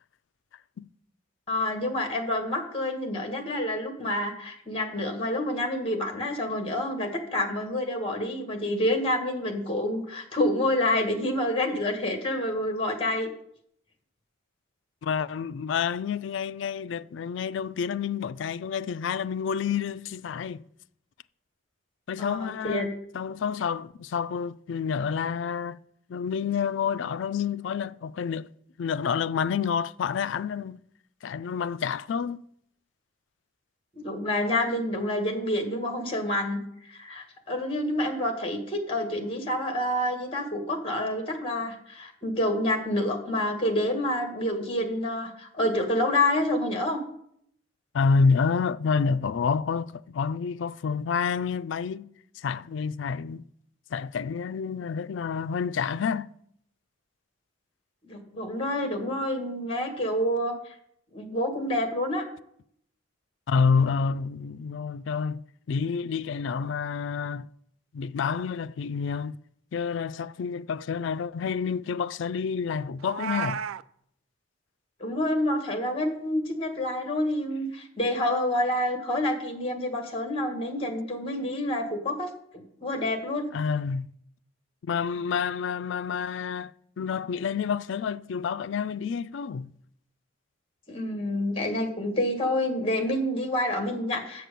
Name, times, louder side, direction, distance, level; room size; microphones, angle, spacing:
voice 1, 1.5-13.3 22.2-22.9 33.9-47.0 58.1-60.7 61.1-62.2 75.0-83.5 90.9-94.5, left 1 dB, 30° left, 1.7 m, -28 dB
voice 2, 15.0-20.6 22.1-22.9 23.1-25.8 26.1-28.5 28.8-30.8 31.2-32.4 47.9-52.1 52.4-53.4 53.9-56.3 63.5-67.5 67.9-69.4 69.7-73.6 83.5-84.1 84.8-86.7 87.0-89.7, left 6 dB, 65° left, 0.3 m, -28 dB
Meow, 73.0-73.8, right 7 dB, 80° right, 0.3 m, -32 dB
7.7 x 7.4 x 6.8 m
head